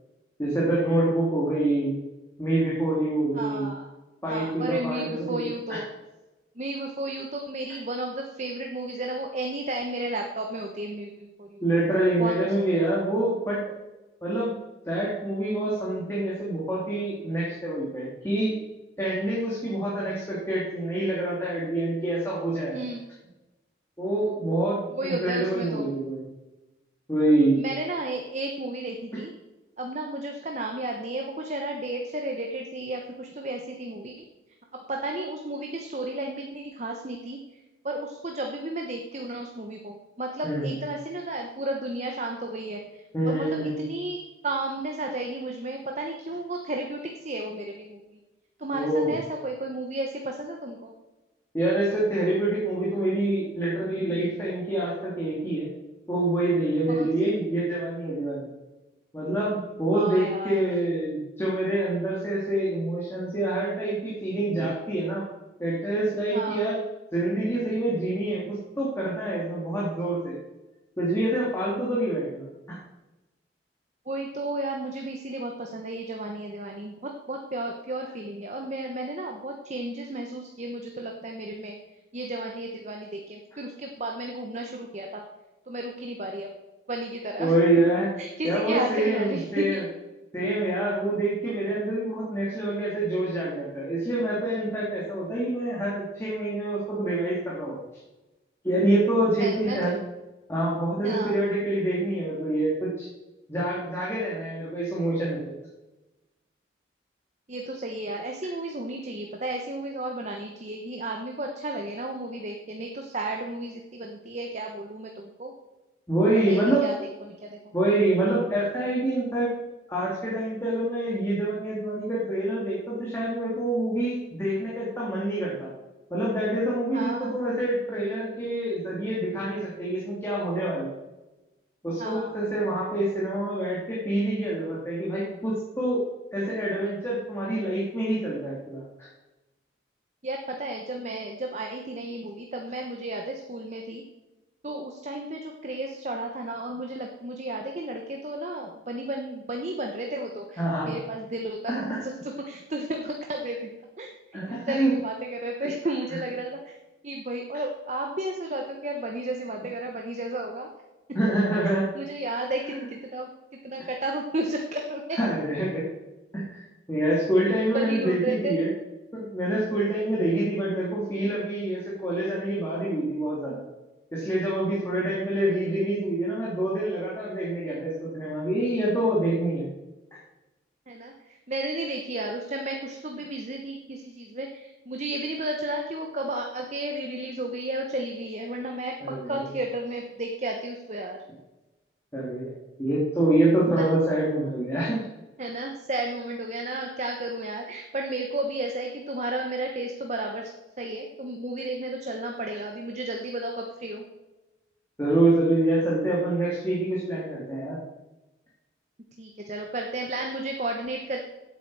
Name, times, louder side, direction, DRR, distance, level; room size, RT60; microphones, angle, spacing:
voice 1, 0.4-1.9 2.4-3.7 4.2-5.4 5.7-5.8 11.6-13.6 14.2-14.5 14.8-18.6 19.0-22.8 24.0-26.3 27.1-27.6 40.4-40.8 43.1-43.8 48.7-49.2 51.5-55.7 56.1-58.5 59.1-65.2 65.6-66.8 67.1-70.3 71.0-72.8 87.4-88.1 88.4-89.8 90.3-97.8 98.6-100.0 100.5-103.1 103.5-105.4 116.1-116.8 117.7-119.5 119.9-125.7 126.1-130.9 131.8-136.0 136.3-139.1 150.6-150.9 151.7-152.0 154.3-154.9 161.1-161.9 162.7-162.9 165.1-165.8 166.3-166.6 166.9-168.7 169.1-173.6 174.1-179.6 189.0-189.5 192.1-192.5 192.8-195.0 205.0-207.8, right 1 dB, 15° left, -7 dB, 2.6 m, -26 dB
voice 2, 3.3-3.9 4.3-5.9 6.6-11.6 12.2-12.5 22.7-23.0 24.9-25.9 27.5-29.3 29.8-34.1 34.9-37.4 37.8-48.0 48.6-50.9 56.9-57.3 59.9-60.6 66.3-66.7 74.1-81.7 82.1-85.2 85.7-86.5 86.9-87.5 88.2-89.6 99.4-99.8 101.0-101.4 107.5-115.5 116.5-116.9 117.3-117.6 126.9-127.3 132.0-132.4 140.2-144.1 144.6-153.7 154.0-154.4 154.7-156.7 157.0-160.7 161.9-163.3 163.6-165.2 167.7-168.5 180.9-188.9 189.3-191.2 193.8-193.9 195.4-200.5 200.8-204.0 209.2-211.2, right 2 dB, 40° right, 2 dB, 1.1 m, -33 dB
16.0 x 8.3 x 4.8 m, 1.1 s
head